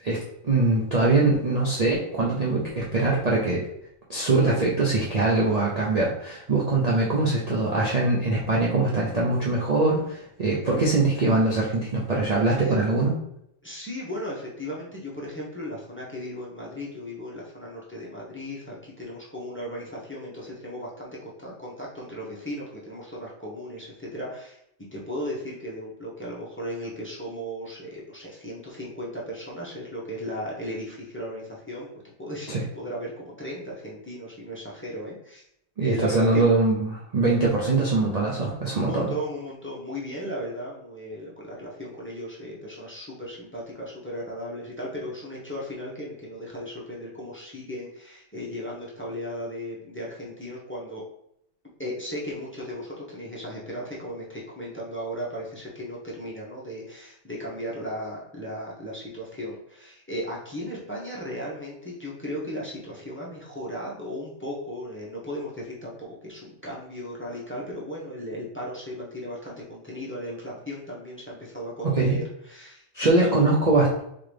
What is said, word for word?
Es- mm, todavía no sé cuánto tengo que esperar para que surta efecto si es que algo va a cambiar. Vos contame, ¿cómo es todo? Allá en, en España, ¿cómo están? ¿Están mucho mejor? Eh, ¿por qué sentís que van los argentinos para allá? ¿Hablaste con alguno? Sí, bueno, efectivamente, yo por ejemplo, en la zona que vivo en Madrid, yo vivo en la zona norte de Madrid, aquí tenemos como una urbanización, entonces tenemos bastante conta- contacto entre los vecinos, porque tenemos zonas comunes, etcétera, y te puedo decir que de un bloque a lo mejor en el que somos, eh, no sé, ciento cincuenta personas, es lo que es la, el edificio, la urbanización, pues te puedo decir Sí. que podrá haber como treinta argentinos, y no exagero, ¿eh? Y Y la estás verdad hablando que de un veinte por ciento, es un montonazo, es un un montón. montón, un montón. Muy bien, la verdad. Muy, eh, la, con la relación con ellos, eh, personas súper simpáticas, súper agradables y tal, pero es un hecho al final que, que no deja de sorprender cómo siguen eh, llegando esta oleada de, de argentinos cuando eh, sé que muchos de vosotros tenéis esas esperanzas y como me estáis comentando ahora, parece ser que no termina, ¿no? de, de cambiar la, la- la situación. Eh, aquí en España realmente yo creo que la situación ha mejorado un poco. Eh, no podemos decir tampoco que es un cambio radical, pero bueno, el, el paro se mantiene bastante contenido, la inflación también se ha empezado a Ok. contener. Yo Y desconozco bastante.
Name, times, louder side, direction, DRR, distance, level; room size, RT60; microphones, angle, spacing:
voice 1, 0.0-3.6 4.1-13.1 32.5-32.6 35.8-39.1 71.8-72.2 72.9-74.0, right 2 dB, 40° right, -5 dB, 0.7 m, -22 dB
voice 2, 13.6-24.6 24.9-35.4 35.8-36.5 38.7-51.0 51.8-73.4, equal, 10° left, -5 dB, 1.0 m, -36 dB
3.9 x 3.8 x 3.3 m, 0.76 s
omnidirectional pair, 1.3 m